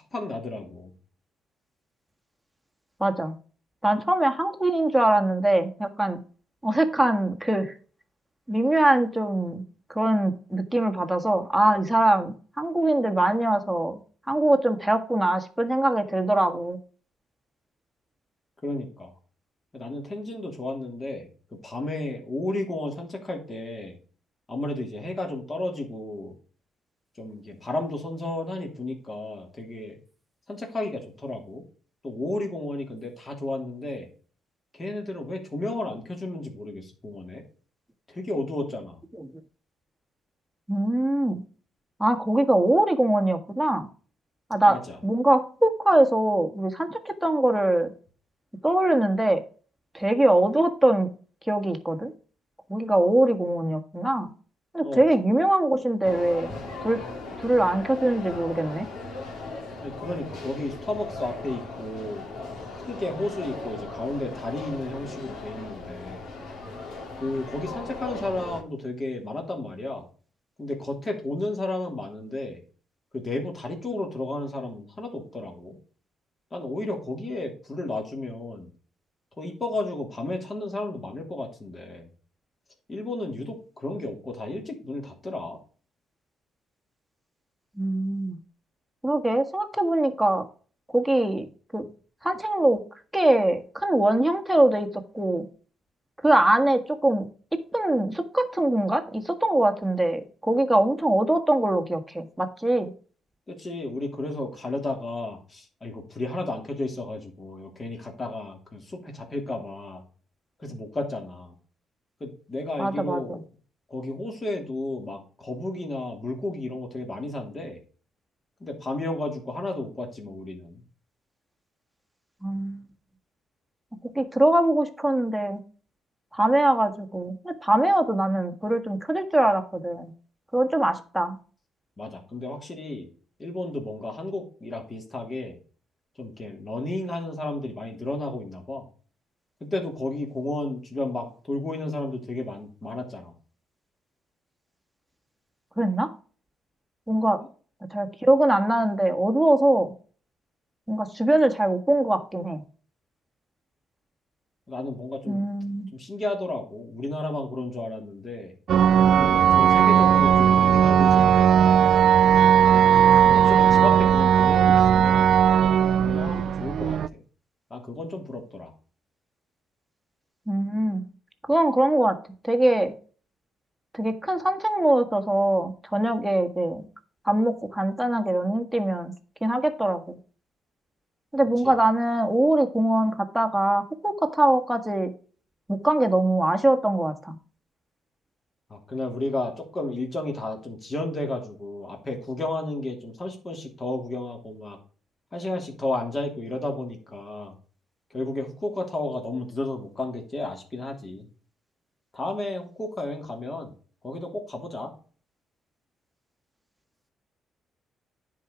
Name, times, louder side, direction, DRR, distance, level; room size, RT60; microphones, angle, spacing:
voice 1, 0.1-0.9 18.6-19.1 19.7-24.0 24.5-26.3 27.2-30.0 30.5-31.6 32.0-34.1 34.7-37.4 38.1-39.0 44.7-45.0 54.8-55.0 59.8-62.3 62.7-66.2 67.2-70.1 70.6-72.6 73.1-75.8 76.5-78.7 79.4-82.1 82.9-85.6 103.5-110.0 110.6-111.5 112.2-113.4 113.9-117.8 118.6-120.8 132.0-133.1 133.4-135.6 136.2-138.9 139.6-143.3 154.7-155.4 155.9-158.5 159.2-161.8 162.3-162.5 162.9-165.3 165.8-167.2 167.7-168.7 181.6-181.7 188.7-194.8 195.3-197.5 198.1-201.3 202.1-203.7 204.0-204.9, left 2 dB, 30° left, 2 dB, 2.9 m, -33 dB
voice 2, 3.0-3.3 3.8-6.2 6.6-7.7 8.5-9.6 9.9-14.0 14.3-16.8 40.7-41.4 42.0-43.9 44.5-44.8 45.0-47.9 48.6-49.4 49.9-51.1 51.5-52.1 52.7-54.3 54.7-56.5 56.8-57.0 57.4-58.9 87.8-88.4 89.0-90.4 90.9-91.5 91.7-91.8 92.2-92.8 93.1-94.9 95.1-95.5 96.2-102.9 112.8-113.2 122.4-122.8 124.1-125.6 126.3-130.1 130.5-131.4 145.8-146.1 147.1-147.4 147.9-149.9 150.9-152.6 155.3-155.9 170.5-171.0 171.5-172.2 172.4-172.9 173.9-176.9 177.2-179.1 179.4-180.1 181.3-185.1 185.7-187.4, right 1 dB, 5° right, 4 dB, 1.6 m, -22 dB
sound 1, 56.0-68.6, left 3 dB, 70° left, 2.4 m, -38 dB
sound 2, 158.7-167.1, right 9 dB, 65° right, 0.4 m, -17 dB
9.8 x 4.9 x 5.0 m, 0.40 s
cardioid pair, 90°, 0 cm